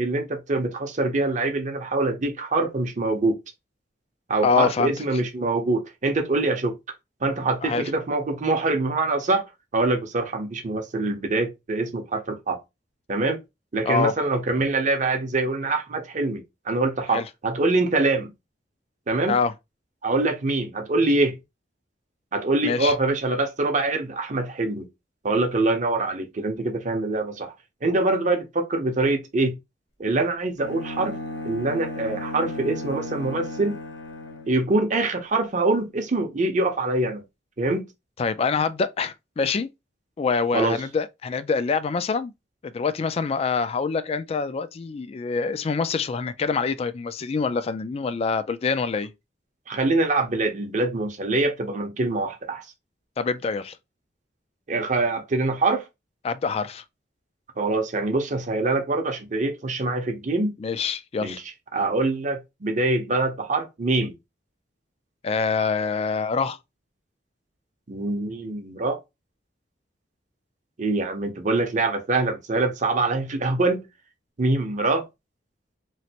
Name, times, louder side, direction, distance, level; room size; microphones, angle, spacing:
voice 1, 0.0-3.4 4.3-6.7 7.2-9.4 9.7-12.6 13.1-13.4 13.7-18.3 19.1-19.4 20.0-21.4 22.3-24.9 25.2-27.5 27.8-29.6 30.0-31.2 31.4-33.8 34.5-37.2 37.6-37.8 40.5-40.8 49.7-52.6 54.7-55.9 57.6-60.6 61.2-61.4 61.7-64.1 67.9-69.0 70.8-73.9 74.4-75.1, right 2 dB, 45° right, 0.6 m, -24 dB
voice 2, 4.4-4.9 7.6-7.9 13.8-14.1 17.1-17.3 19.3-19.5 22.6-22.9 38.2-39.7 40.2-42.3 42.6-49.1 53.2-53.8 56.2-56.8 60.6-61.4 65.2-66.6, left 5 dB, 35° left, 0.3 m, -25 dB
Bowed string instrument, 30.6-34.6, left 2 dB, 70° left, 0.7 m, -35 dB
3.1 x 2.5 x 2.7 m
head